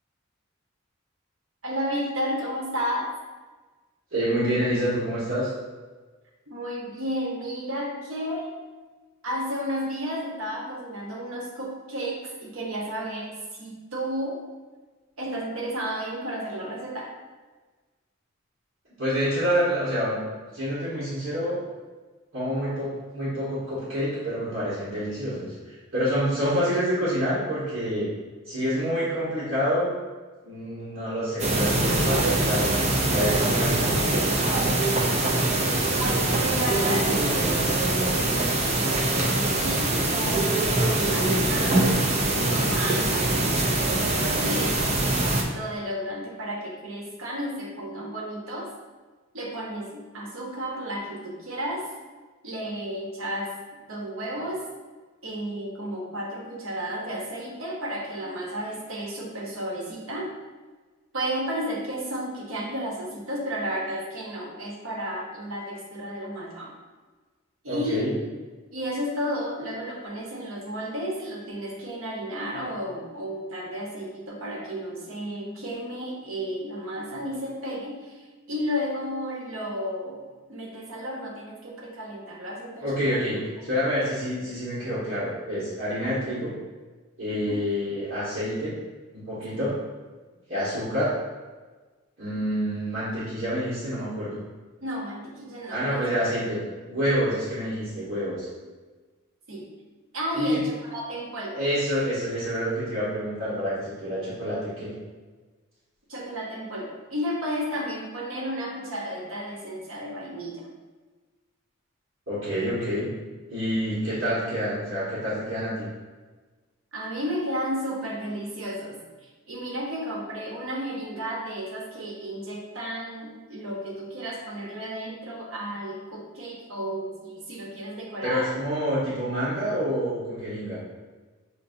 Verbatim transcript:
Hola Víctor, ¿cómo estás? Eh, muy bien, Elisa, ¿tú cómo estás? Muy bien, mira que hace unos días estaba cocinando unos cupcakes y quería saber si tú estás interesado en conocer la receta. Pues de hecho, la, la- o sea, siéndote muy sincero, como muy, po- muy poco cupcake, pero me parecen deliciosos. Pero son, son fáciles de cocinar porque si es muy complicado, mm, no lo sé, pero si es fácil, la verdad, te haré confianza. Aunque la verdad es que yo sí no le haría masa ni nada de eso. Lo de lo durante para que crezcan y se pongan bonitos. Le pones azúcar, la que tú quieras, le echas dos huevos, eh, como cuatro cucharadas de aceite para que la masa esté súper suavecita. Puede parecer que son, que quedan grasositos, pero la verdad es que no, es para la textura de la masa. Ok, Y, y eso es todo. Luego lo pones en los moldes, lo tienes que enharinar o, o untar de aceitito para que no se queme eh, la masa ni se pegue. Y luego lo metes al horno, tienes que precalentarlo a ciento ok, ochenta ok. grados. Espérame a ver si sí si, si me quedó claro. Es harina de trigo, Ujú. eh, aceite, un Sí. poquito, azúcar, mm, mantequilla me dijiste, no me acuerdo. No, mantequilla no, Ah, no, pues era aceite. aceite. Huevos, es que me dijiste, huevos. Sí. Ah, y el Y chocolate en polvo. eso, eso, eso era lo que te iba a preguntar para que supiera chocolate qué. Chocolate en polvo. Y le puedes también poner una cucharadita de esencia de vainilla. Ok, ok. ¿Y qué tal quedan? O sea, ¿qué tal te quedan a ti? A mí me quedan súper deliciosos. Y mira que compré una jeringa de esas que inyectan lo que tú quieras ponerle dentro al cupcake o si, si lo quieres ¿Pero es decorar. como tipo manga o con jeringa?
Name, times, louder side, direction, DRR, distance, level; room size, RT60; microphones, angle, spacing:
voice 1, 1.6-3.1 6.5-8.6 9.2-14.4 15.2-17.1 36.0-39.3 39.5-41.8 42.4-48.7 49.3-51.9 52.4-53.5 53.9-54.6 55.2-60.3 61.1-66.7 67.6-68.0 68.7-83.0 86.0-86.2 87.3-87.6 92.3-92.6 94.8-96.1 99.5-99.7 100.1-101.6 106.1-110.7 116.9-119.0 119.5-128.5, equal, 85° right, -2 dB, 1.0 m, -33 dB
voice 2, 4.1-5.5 19.0-20.2 20.5-21.6 22.3-28.1 28.4-29.9 30.4-34.1 67.7-68.1 82.8-86.5 87.2-88.7 89.1-89.7 90.5-91.1 92.2-94.4 95.7-98.5 100.3-100.6 101.5-104.9 112.3-113.1 113.5-115.9 128.2-130.8, equal, 60° right, -12 dB, 1.4 m, -27 dB
sound 1, 31.4-45.4, right 2 dB, 30° right, 0.5 m, -23 dB
6.4 x 2.6 x 2.6 m, 1.3 s
head